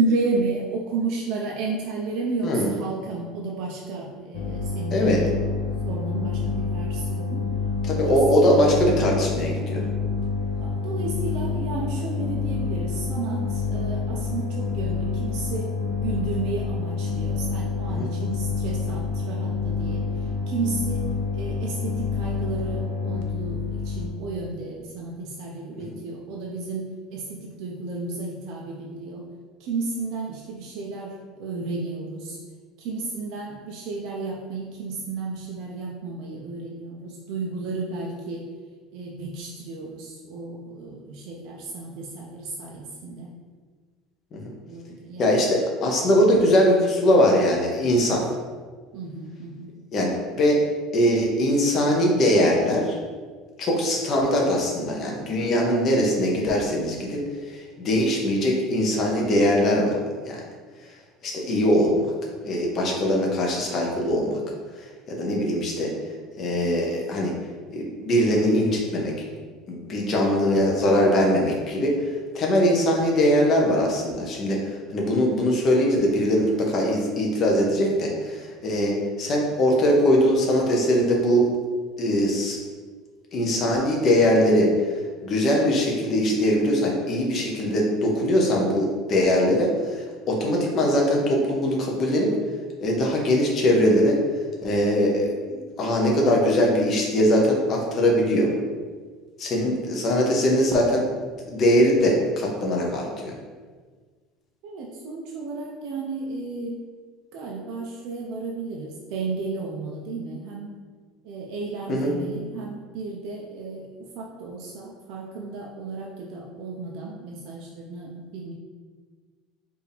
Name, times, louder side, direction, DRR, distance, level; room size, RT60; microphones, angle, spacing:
voice 1, 0.0-5.4 5.8-7.5 7.9-8.6 10.6-29.2 29.6-32.4 32.8-38.5 38.9-43.3 44.7-45.5 48.9-49.7 104.6-106.8 107.3-110.8 111.2-118.5, right 3 dB, 50° right, -1 dB, 0.5 m, -32 dB
sound 1, 4.3-24.1, left 4 dB, 60° left, 0.5 m, -28 dB
voice 2, 7.8-9.8 17.9-18.1 44.3-44.5 45.2-48.2 49.9-50.6 50.9-53.0 53.6-59.9 60.2-60.4 61.2-62.1 62.4-64.4 65.1-65.9 66.4-67.3 67.7-69.1 69.7-81.5 82.0-82.6 83.3-84.7 85.2-92.3 92.8-94.2 94.6-98.5 99.4-101.0 101.5-103.3 111.9-112.1, equal, 30° left, -1 dB, 0.7 m, -21 dB
4.6 x 2.5 x 3.4 m, 1.5 s
cardioid pair, 180°, 0 cm